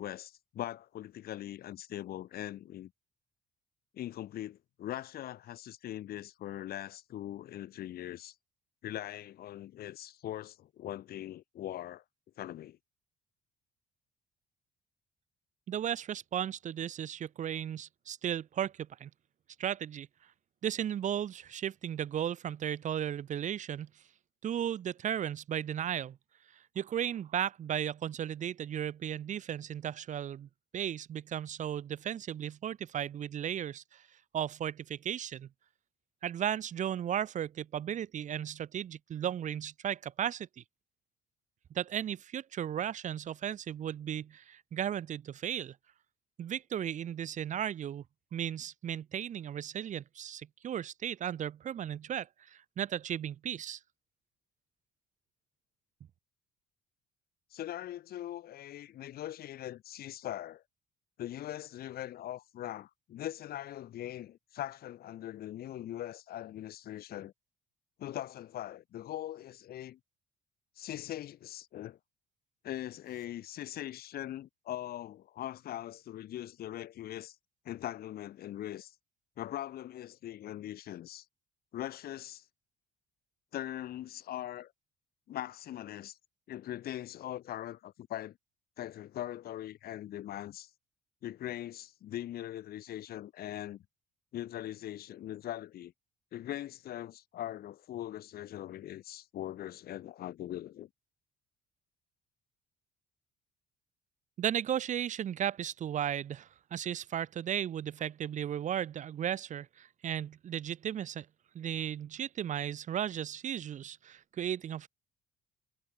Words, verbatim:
West, but politically unstable and in- incomplete. Russia has sustained this for last two and three years, relying on its forced wanting war economy. The West's response to this is Ukraine's still porcupine strategy. This involves shifting the goal from territorial liberation to deterrence by denial. Ukraine, backed by a consolidated European defense industrial base, becomes so defensively fortified with layers of fortification, advanced drone warfare capability, and strategic long range strike capacity that any future Russian offensive would be guaranteed to fail. Victory in this scenario means maintaining a resilient, secure state under permanent threat, not achieving peace. Scenario two, a negotiated ceasefire. The U S driven off ramp. This scenario gained traction under the new U S administration two thousand five. The goal is a cessation, is a cessation of hostiles to reduce direct U S entanglement and risk. The problem is the conditions. Russia's terms are maximalist. It retains all current occupied ter- territory and demands Ukraine's demilitarization and neutralization neutrality. Ukraine's terms are the full restoration of its borders and accountability. The negotiation gap is too wide. A ceasefire today would effectively reward the aggressor and legitimize, legitimize Russia's issues, creating a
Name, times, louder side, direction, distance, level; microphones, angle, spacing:
voice 1, 0.0-2.9 3.9-8.3 8.8-12.0 12.4-12.8 57.5-60.6 61.2-67.3 68.0-70.0 70.8-72.0 72.6-77.4 77.6-78.9 79.4-81.2 81.7-82.4 83.5-84.7 85.3-86.2 86.5-88.4 88.8-90.7 91.2-93.8 94.3-95.9 96.3-100.9, left 12 dB, 65° left, 3.0 m, -41 dB
voice 2, 15.7-19.1 19.6-20.1 20.6-23.9 24.4-26.2 26.7-34.0 34.3-35.5 36.2-40.6 41.7-45.8 46.4-48.0 48.3-53.8 104.4-111.3 111.5-114.9, right 10 dB, 45° right, 0.9 m, -35 dB
cardioid pair, 110°, 17 cm